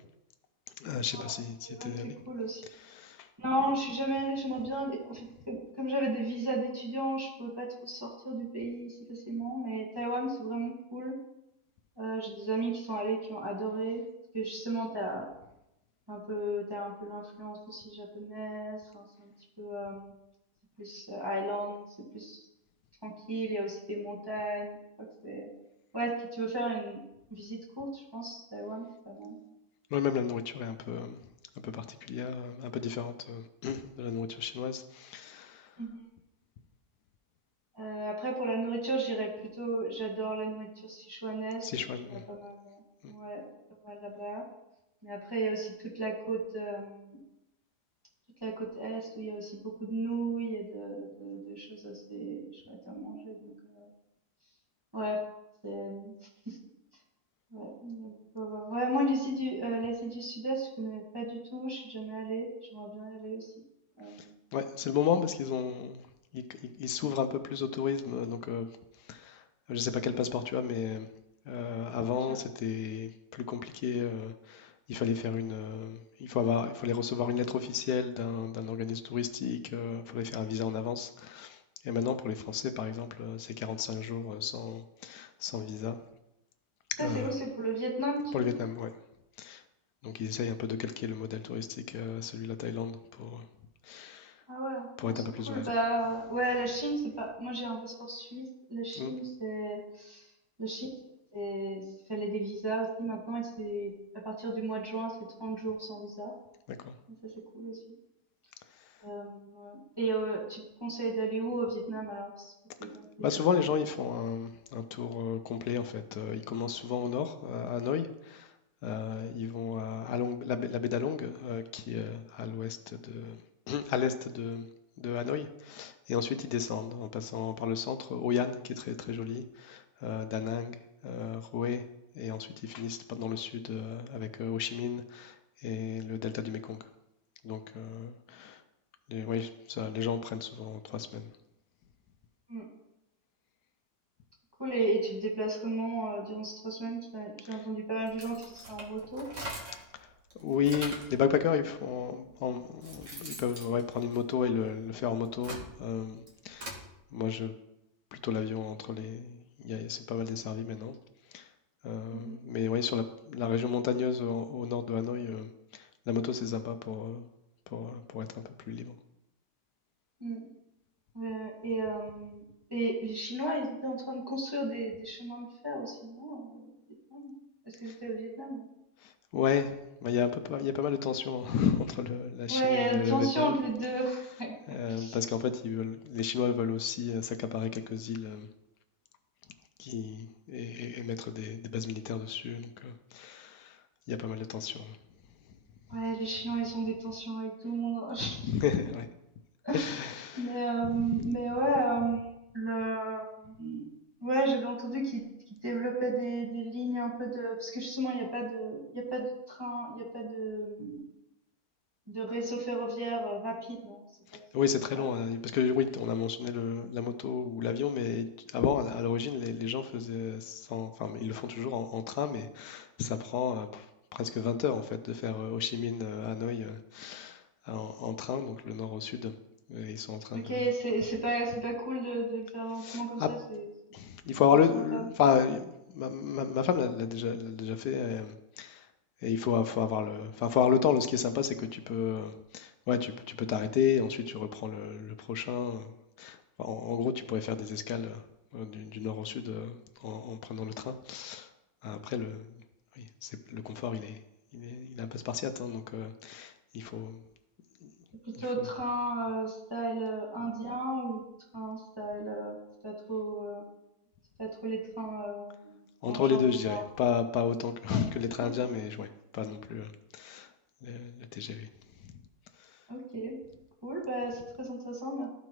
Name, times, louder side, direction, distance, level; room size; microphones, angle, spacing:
voice 1, 0.8-2.2 2.8-3.3 29.9-31.2 31.6-35.7 41.6-42.2 43.0-43.1 64.1-64.2 64.5-66.0 66.3-68.7 69.1-71.1 71.5-86.0 87.0-87.3 88.3-88.9 89.4-89.6 90.0-93.4 93.8-94.3 95.0-95.7 99.0-99.2 106.7-106.9 113.2-118.5 118.8-123.4 123.7-124.7 125.0-131.8 132.1-136.8 137.4-138.6 139.1-141.3 147.5-147.6 150.0-150.1 150.4-156.8 157.1-157.5 158.1-159.4 159.6-160.9 161.3-161.5 161.8-167.3 167.7-168.9 177.9-178.0 179.0-179.7 180.0-183.6 184.7-188.5 189.8-193.8 194.1-195.0 198.2-199.1 199.7-200.6 200.8-201.1 214.3-229.3 229.7-230.4 232.8-233.3 233.9-238.9 239.2-248.2 248.5-251.5 251.8-252.5 252.9-254.2 254.5-257.2 257.8-257.9 266.0-269.1 269.3-270.5 270.8-271.7 272.6-272.7, left 7 dB, 80° left, 1.1 m, -33 dB
voice 2, 1.6-2.6 3.4-11.1 12.0-14.0 14.3-15.3 16.1-19.3 19.6-20.1 20.8-21.8 22.1-22.4 23.0-24.8 25.2-25.5 25.9-27.0 27.3-29.4 35.8-36.0 37.7-39.3 39.6-43.5 43.8-44.4 45.0-47.2 48.4-53.9 54.9-55.2 55.6-56.1 56.4-56.6 57.5-63.5 64.0-64.3 72.3-72.4 87.0-88.5 94.5-100.2 100.6-100.9 101.3-101.8 102.1-103.9 104.2-105.1 105.4-106.3 107.5-107.8 109.0-112.5 112.8-113.5 142.5-142.7 144.6-149.3 162.1-162.4 170.2-170.4 171.1-172.4 172.7-176.7 177.1-177.3 177.6-178.7 182.5-184.5 184.9-185.2 195.9-198.5 199.6-199.8 200.4-203.9 204.2-205.2 205.6-211.1 212.1-214.0 214.9-215.1 230.3-233.7 234.9-235.0 258.3-261.2 261.5-262.6 262.8-263.6 264.4-266.8 267.9-268.0 272.9-273.4 273.8-275.3, right 2 dB, 15° right, 1.6 m, -34 dB
sound 1, 148.0-149.9 150.3-151.2 152.0-152.1 152.6-154.7 155.2-156.8, right 1 dB, 50° right, 1.5 m, -42 dB
13.0 x 5.4 x 3.1 m
omnidirectional pair, 1.8 m